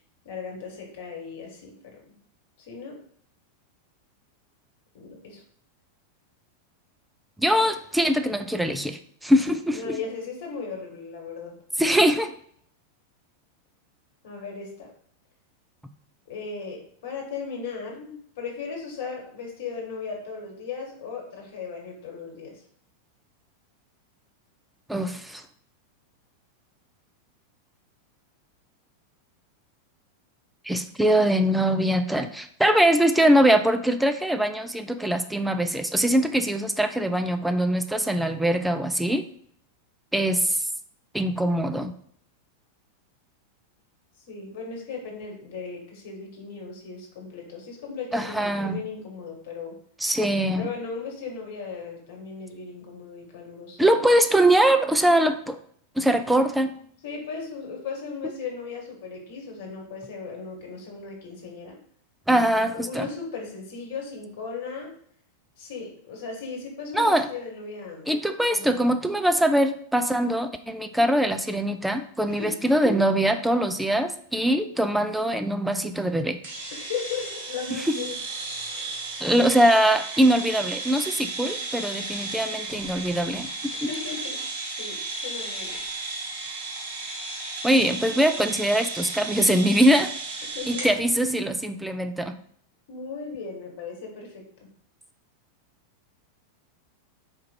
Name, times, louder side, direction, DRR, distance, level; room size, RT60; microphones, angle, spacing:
voice 1, 0.2-2.0 2.6-3.0 4.9-5.4 9.7-11.6 14.2-14.9 16.3-22.6 44.3-49.7 50.5-54.1 57.0-61.8 62.5-64.9 65.6-68.1 68.5-68.8 72.3-72.6 76.7-78.2 83.7-84.4 84.7-85.8 90.5-90.9 92.9-94.4, left 5 dB, 55° left, 1 dB, 1.4 m, -37 dB
voice 2, 7.4-10.0 11.8-12.3 24.9-25.4 30.7-39.2 40.1-40.6 41.1-41.9 48.1-48.8 50.0-50.7 53.8-55.6 56.0-56.7 58.2-58.3 62.3-63.1 66.9-67.3 68.1-76.4 77.7-78.0 79.2-83.5 87.6-90.1 90.7-92.3, right 1 dB, 5° right, 8 dB, 0.4 m, -22 dB
sound 1, 76.4-90.9, right 3 dB, 55° right, 1.3 m, -34 dB
4.5 x 2.5 x 4.3 m, 0.62 s
figure-of-eight pair, 90°, 0 cm